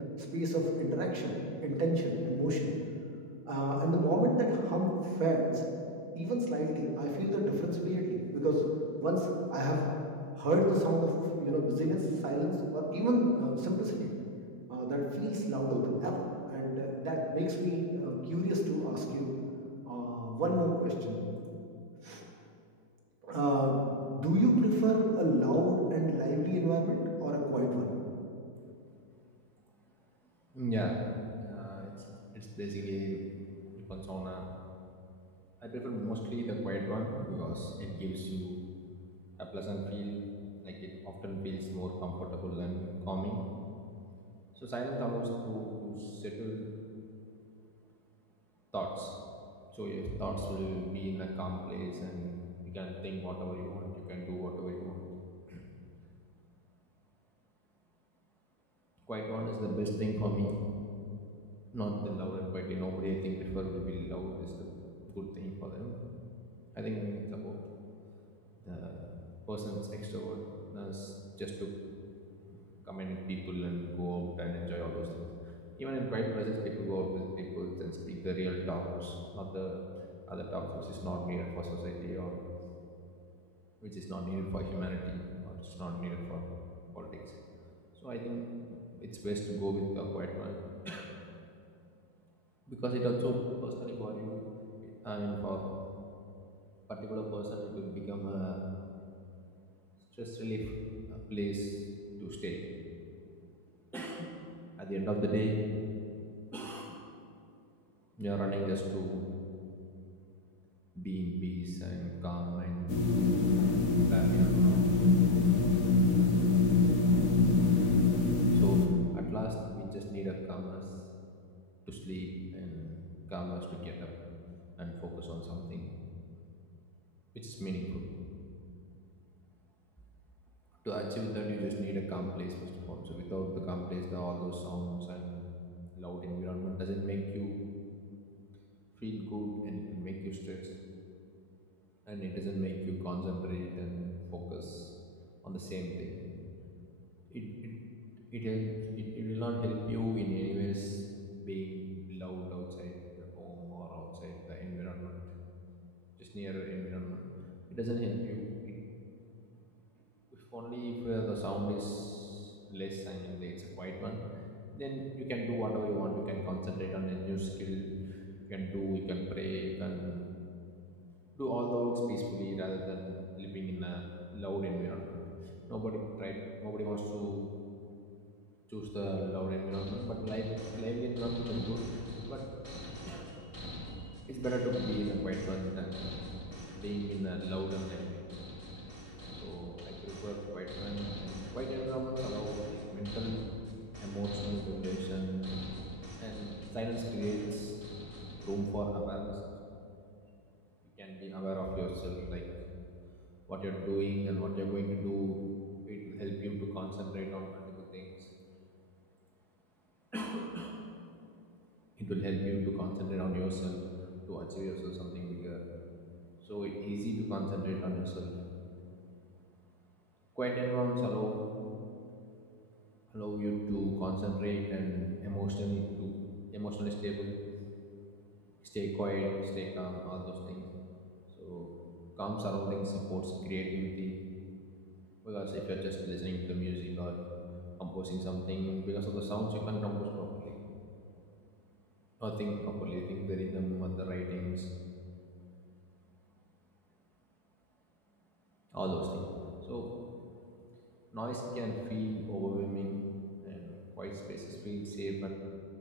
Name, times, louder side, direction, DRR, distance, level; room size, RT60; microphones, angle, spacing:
voice 1, 0.3-1.4 1.6-2.7 3.5-5.6 6.2-8.7 9.0-9.9 10.4-14.1 14.7-19.3 19.9-21.3 22.0-22.2 23.2-27.9, right 1 dB, 85° right, 0 dB, 2.6 m, -30 dB
voice 2, 30.5-33.2 33.7-34.5 35.6-38.6 39.4-40.2 40.6-43.4 44.5-46.7 48.7-49.1 49.7-52.4 52.7-55.0 55.5-55.7 59.1-60.6 61.7-64.8 65.1-66.0 66.7-67.6 68.6-69.1 69.5-70.4 70.7-71.7 72.5-72.6 72.8-75.5 75.8-79.8 80.3-82.4 83.8-86.4 86.9-87.3 88.0-88.4 88.9-90.6 90.8-91.1 92.7-94.4 95.0-95.7 96.9-98.6 100.1-100.7 101.1-101.9 102.2-102.6 103.9-104.4 104.8-105.6 106.5-107.0 108.2-109.2 110.9-112.9 114.0-115.0 115.4-115.8 118.5-121.0 121.9-123.0 123.3-124.1 124.8-125.9 127.3-128.1 130.8-135.5 135.9-137.6 139.0-140.7 142.1-144.9 145.4-146.4 147.3-147.8 148.3-151.0 151.4-151.8 152.1-155.2 156.2-157.2 157.7-158.8 160.5-164.4 164.7-168.2 168.5-170.3 171.3-174.0 174.3-177.5 178.7-181.8 182.3-182.5 182.8-183.5 183.8-186.0 186.7-188.2 189.4-193.4 194.0-195.4 196.2-197.8 198.1-199.5 201.0-202.4 203.5-205.4 205.9-208.3 210.1-210.8 212.0-215.7 216.4-218.3 220.3-221.4 223.1-226.1 226.5-227.3 228.7-230.7 231.4-231.7 232.2-234.1 235.2-237.2 237.8-240.6 242.2-244.7 248.7-249.3 249.7-249.9 251.1-253.0 253.4-255.3, right 1 dB, ahead, -1 dB, 1.2 m, -37 dB
sound 1, 112.9-118.9, left 3 dB, 45° left, 1.7 m, -25 dB
sound 2, 179.7-198.6, equal, 15° right, 3.1 m, -45 dB
11.0 x 10.5 x 6.9 m, 2.5 s
omnidirectional pair, 2.1 m